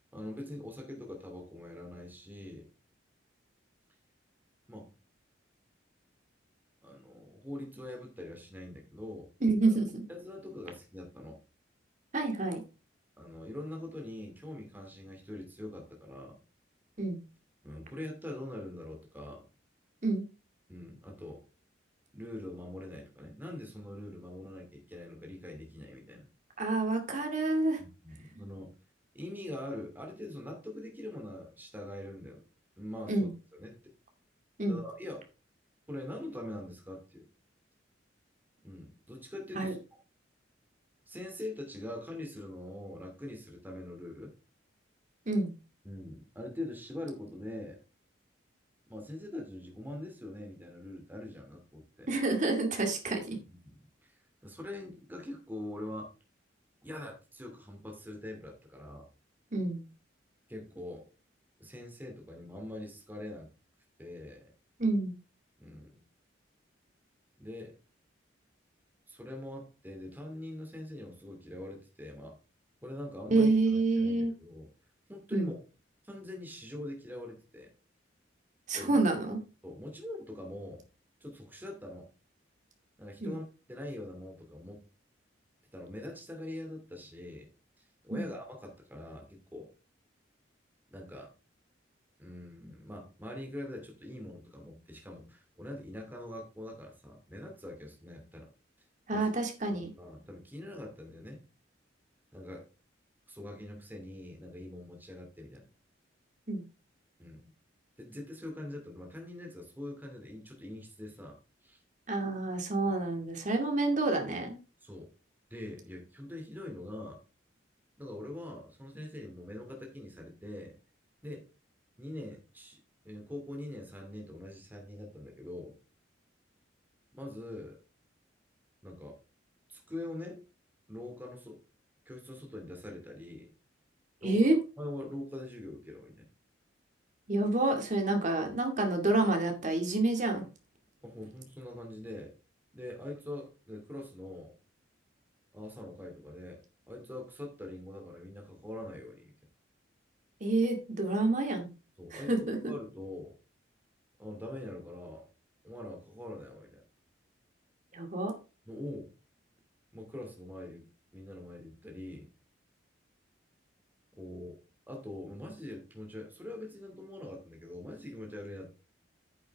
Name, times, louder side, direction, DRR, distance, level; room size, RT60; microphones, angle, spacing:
voice 1, 0.1-2.7 4.7-4.9 6.8-9.3 10.1-11.4 13.2-16.4 17.6-19.4 20.7-21.4 22.1-26.3 27.8-28.7 29.1-32.4 32.8-33.3 33.6-33.9 34.7-35.3 35.9-37.3 38.6-39.8 41.1-44.3 45.8-47.8 48.9-52.1 53.5-56.1 56.8-59.1 60.5-61.0 61.6-63.5 64.0-64.5 65.6-66.0 67.4-67.7 69.1-72.4 72.8-74.7 75.1-75.6 76.0-77.7 78.7-79.0 79.6-80.8 81.2-82.1 83.0-84.8 85.7-87.5 88.0-89.7 90.9-91.3 92.2-98.5 99.1-99.3 99.7-101.4 102.3-102.6 103.3-105.6 107.2-107.5 108.0-111.4 111.6-111.8 112.8-112.9 114.8-115.1 115.5-117.2 118.0-120.8 121.2-121.4 122.0-122.8 123.0-125.8 127.1-127.8 128.8-129.2 129.7-130.4 130.9-131.6 132.1-133.5 134.2-136.3 141.0-142.3 142.7-144.5 145.5-146.6 146.9-149.3 152.0-153.4 154.2-155.3 155.6-156.8 158.7-159.1 159.9-160.8 161.1-162.3 164.2-164.6 164.9-168.7, left 1 dB, 10° right, 1 dB, 2.6 m, -43 dB
voice 2, 9.4-10.0 12.1-12.6 17.0-17.2 20.0-20.2 26.6-27.8 33.1-33.3 34.6-34.8 39.5-39.7 45.3-45.5 52.1-53.4 59.5-59.8 64.8-65.1 73.3-74.3 75.3-75.5 78.7-79.4 83.2-83.4 88.1-88.3 99.1-99.9 106.5-106.6 112.1-114.6 134.2-134.5 137.3-140.4 150.4-151.7 152.1-152.7 157.9-158.3, right 2 dB, 40° right, 4 dB, 2.3 m, -28 dB
9.4 x 8.0 x 3.5 m, 0.31 s
head